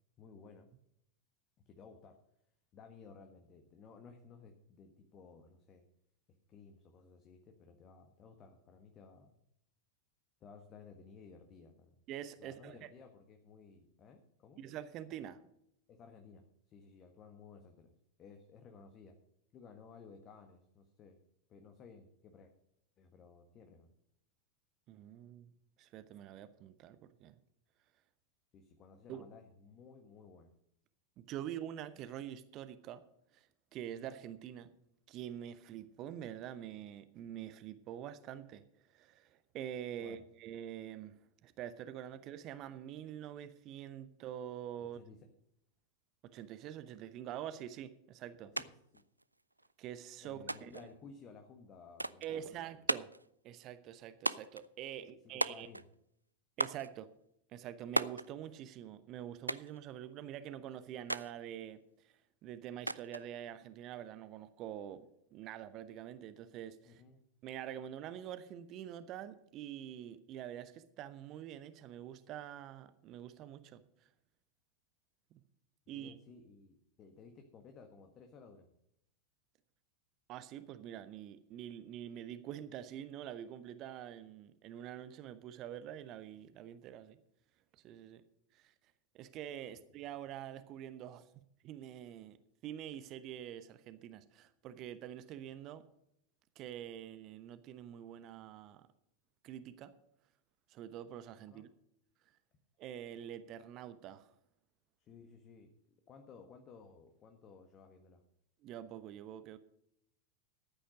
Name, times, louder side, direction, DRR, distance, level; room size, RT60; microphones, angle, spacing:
voice 1, 0.2-0.7 1.6-2.2 2.7-5.8 6.3-9.3 10.4-12.0 12.4-14.6 15.9-17.9 18.2-19.2 19.5-21.2 21.5-22.5 23.0-23.9 28.5-30.5 40.0-40.2 44.8-45.2 48.5-48.7 48.9-49.0 50.2-52.6 55.0-55.2 55.5-55.9 66.8-67.2 75.9-78.7 89.7-89.8 101.5-101.6 105.0-105.7 106.1-108.2, left 5 dB, 30° left, 4 dB, 1.5 m, -56 dB
voice 2, 12.1-12.9 14.6-15.4 24.9-25.5 25.8-27.4 29.1-29.2 31.2-33.0 33.3-33.5 33.7-34.7 35.1-38.6 38.9-45.0 46.3-48.5 49.8-50.7 52.2-53.1 53.4-55.7 56.6-57.1 57.5-62.1 62.4-67.0 67.4-73.8 75.9-76.1 80.3-87.2 87.8-88.2 88.5-88.7 89.2-91.3 91.6-92.4 92.6-95.8 96.5-98.9 99.4-99.9 100.7-101.7 102.8-104.3 108.6-109.6, right 10 dB, 35° right, 12 dB, 0.9 m, -46 dB
sound 1, 48.6-48.7 48.9-49.7 50.5-50.9 52.0-52.3 52.9-53.3 54.3-54.7 55.4-55.9 56.6-56.9 58.0-58.3 59.5-59.8 61.1-61.3 62.9-63.3, right 2 dB, 85° right, 0.4 m, -36 dB
14.0 x 9.0 x 5.2 m, 0.75 s
figure-of-eight pair, 90°, 0 cm